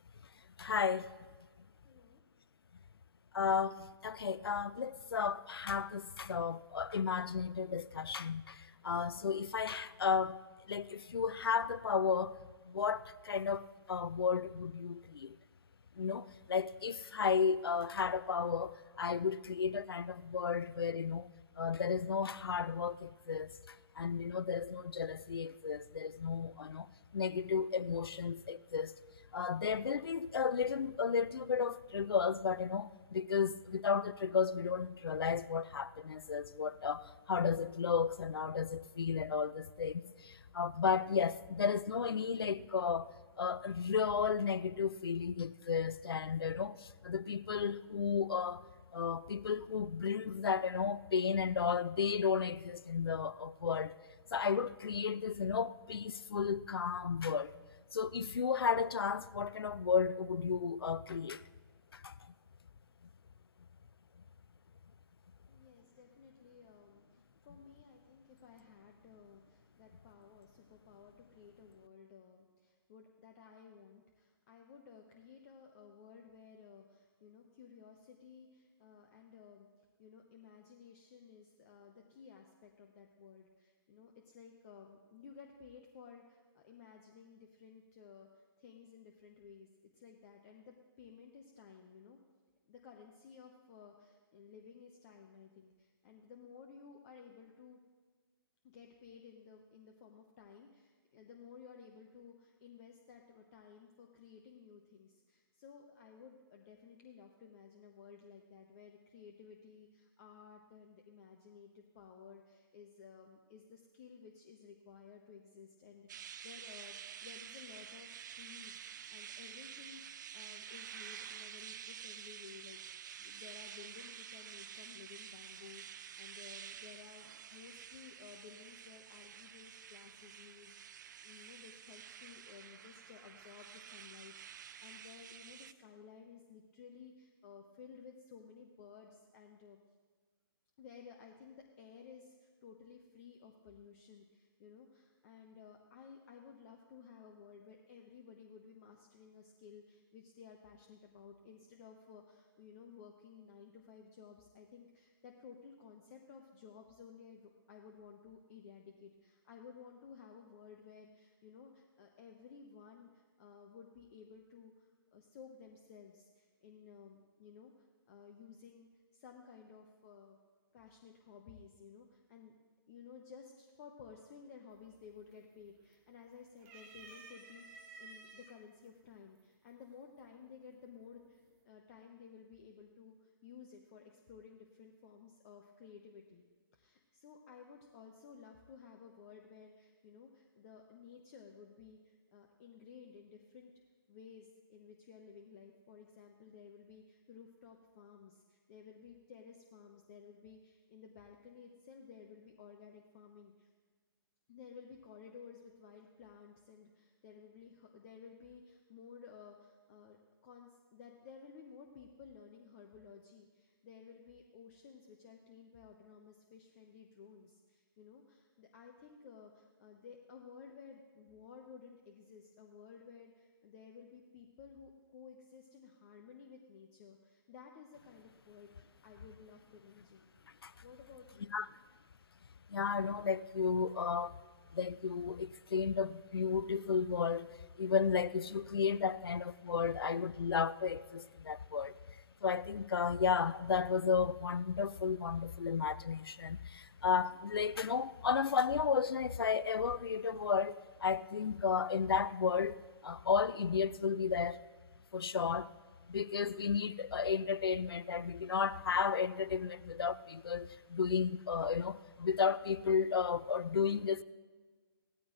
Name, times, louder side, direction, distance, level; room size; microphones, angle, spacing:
voice 1, 0.6-1.1 3.3-10.4 10.7-12.4 12.7-15.4 16.0-21.3 21.6-26.9 27.1-28.9 29.3-43.1 43.4-48.7 48.9-53.9 54.3-57.5 57.9-61.4 61.9-62.1 230.6-230.7 231.5-231.7 232.7-234.3 234.7-241.9 242.4-252.8 253.0-254.6 255.1-255.7 256.1-264.2, left 6 dB, 70° left, 0.4 m, -33 dB
voice 2, 1.8-2.2 65.5-79.7 80.0-92.2 92.7-97.8 98.6-116.9 117.2-139.8 140.8-170.4 170.7-172.5 172.9-186.4 186.7-193.7 194.1-203.7 204.5-210.2 210.4-230.3 230.8-231.5, left 6 dB, 35° left, 1.0 m, -56 dB
sound 1, 116.1-135.7, right 9 dB, 50° right, 0.4 m, -50 dB
sound 2, 174.7-175.1 175.5-176.2 176.6-178.5 179.4-179.5 180.7-181.2, right 3 dB, 30° right, 1.5 m, -54 dB
17.0 x 13.5 x 2.6 m
figure-of-eight pair, 130°, 13 cm